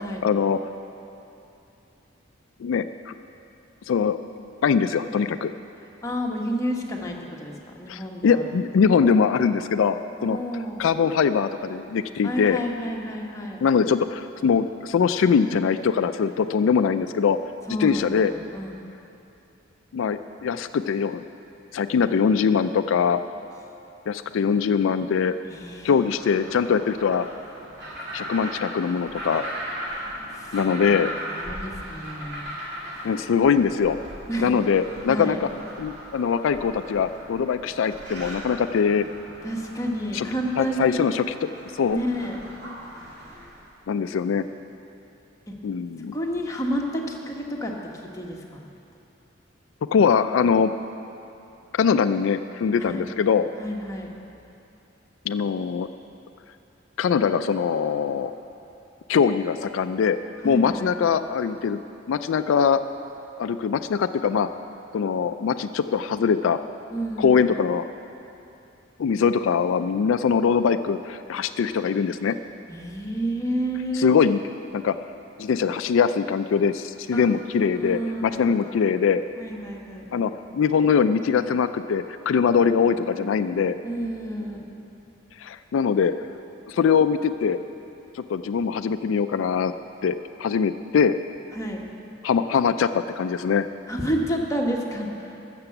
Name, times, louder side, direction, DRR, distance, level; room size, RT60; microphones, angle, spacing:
voice 1, 0.2-0.6 2.6-3.1 3.9-4.2 4.6-5.5 7.9-10.0 10.2-10.4 10.8-12.6 13.6-17.4 17.8-18.3 19.9-21.2 21.7-23.2 24.1-25.3 25.8-27.3 28.1-29.4 30.5-31.1 33.0-34.0 34.4-35.5 35.8-39.1 40.1-40.3 40.6-42.0 43.9-44.4 45.6-46.2 49.9-50.7 51.7-53.5 55.3-55.9 57.0-58.3 59.1-60.2 60.4-61.8 62.1-62.8 63.4-64.5 64.9-66.6 67.2-67.8 69.0-72.4 73.9-74.4 74.7-74.9 75.4-79.2 80.1-83.8 85.4-86.1 86.7-87.6 88.1-89.7 90.0-90.1 90.4-91.1 92.2-93.7, left 6 dB, 80° left, 10 dB, 0.3 m, -22 dB
voice 2, 6.0-8.5 10.2-10.8 12.2-13.6 17.7-18.8 25.4-26.4 30.3-32.5 34.3-34.5 35.1-35.4 39.4-40.9 41.9-42.4 45.5-45.6 46.1-47.7 48.1-48.6 52.8-53.1 53.6-54.1 60.4-61.1 66.9-67.5 72.7-74.1 77.1-78.7 79.4-80.1 82.8-83.4 83.8-84.6 91.5-91.9 93.9-95.4, equal, 15° left, -1 dB, 1.2 m, -30 dB
sound 1, 25.9-43.6, equal, 55° right, 2.4 m, -38 dB
13.0 x 6.8 x 7.9 m, 2.8 s
head